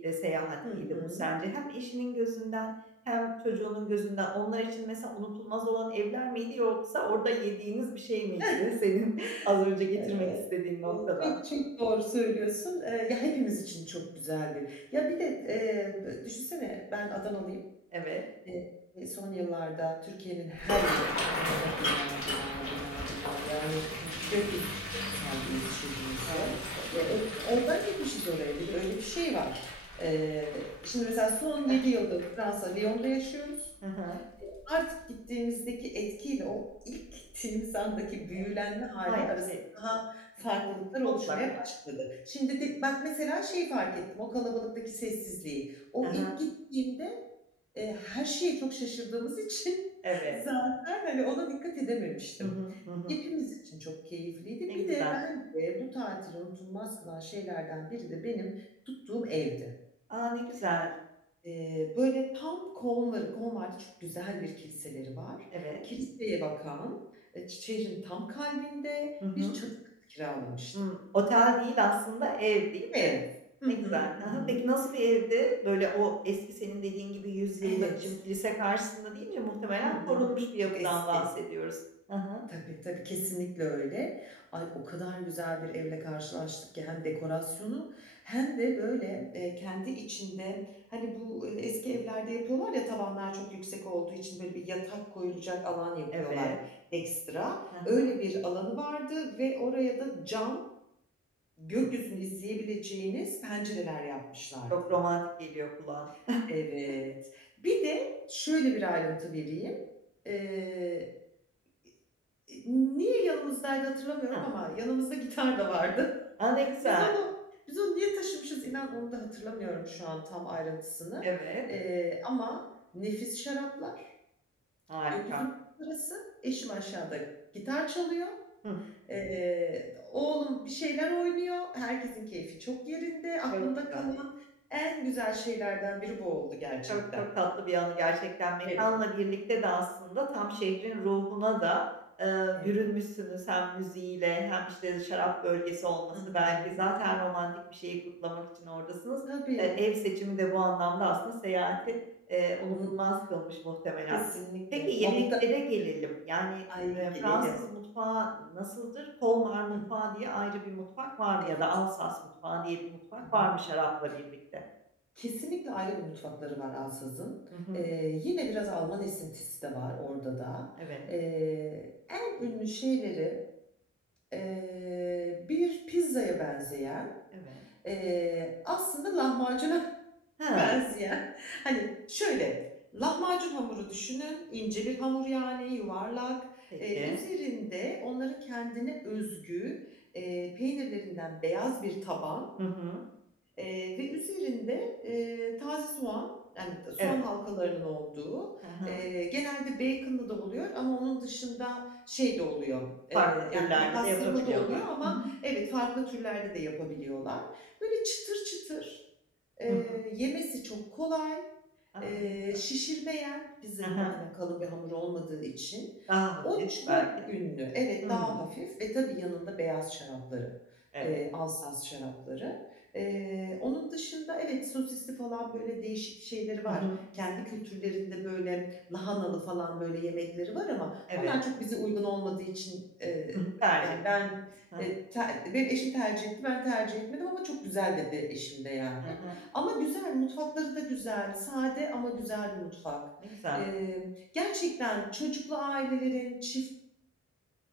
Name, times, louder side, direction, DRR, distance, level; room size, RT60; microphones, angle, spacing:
voice 1, 0.0-2.7 3.1-11.3 17.9-18.2 24.0-24.3 26.3-26.9 31.7-31.8 33.8-34.2 39.1-39.6 41.0-41.4 46.0-46.3 50.0-50.4 52.4-53.1 54.7-55.2 60.1-60.9 65.5-65.8 69.2-69.5 70.7-73.1 73.7-81.8 82.1-82.4 96.1-96.6 97.7-97.8 104.7-106.4 114.3-114.4 116.4-117.1 121.2-121.6 124.9-125.4 128.6-128.8 133.5-133.6 133.9-134.0 136.9-141.8 142.2-148.0 148.2-149.2 149.6-151.9 152.3-154.2 154.7-156.7 156.9-162.1 162.4-164.6 167.5-167.8 170.8-171.1 177.3-177.6 180.4-180.7 186.7-187.2 192.6-193.0 197.0-197.2 198.6-199.0 203.1-205.3 209.7-209.8 211.9-212.4 213.8-214.1 216.1-217.1 218.0-218.3 220.9-221.2 226.7-227.0 231.1-231.4 233.3-233.8 234.7-234.8 239.0-239.4 243.2-243.6, right 2 dB, 25° right, 2 dB, 0.5 m, -32 dB
voice 2, 0.6-1.3 8.4-8.6 9.2-9.5 10.0-10.4 10.8-17.6 18.4-18.6 18.9-24.7 25.0-29.6 30.0-33.7 34.1-39.4 39.7-47.2 47.7-52.8 53.1-59.7 61.4-67.0 67.3-69.7 70.1-70.7 72.9-73.2 73.6-74.6 77.6-77.9 79.8-80.3 80.7-80.9 82.5-100.6 101.6-104.7 106.1-106.2 106.5-109.8 110.2-111.1 112.5-116.1 116.8-117.3 117.7-121.3 121.7-122.6 122.9-124.0 125.1-125.5 125.8-127.3 127.5-128.3 129.1-134.3 134.7-137.3 138.6-138.9 142.5-142.7 146.1-146.8 149.3-149.8 152.7-152.9 154.1-155.2 156.7-157.6 159.7-159.8 161.4-161.6 163.2-163.5 165.2-173.4 174.3-177.1 177.5-179.9 180.5-182.6 182.9-189.8 190.1-192.5 193.6-209.0 209.6-211.4 212.0-216.1 216.4-220.5 221.0-226.8 227.1-233.4 233.8-246.7, right 1 dB, 5° left, -4 dB, 0.7 m, -34 dB
sound 1, 20.5-33.6 34.1-34.4 34.7-35.1 35.6-35.7 36.9-37.1 37.5-37.6 38.1-38.2, left 1 dB, 45° left, 0.9 m, -37 dB
2.6 x 2.1 x 2.3 m, 0.74 s
wide cardioid pair, 70°, 30 cm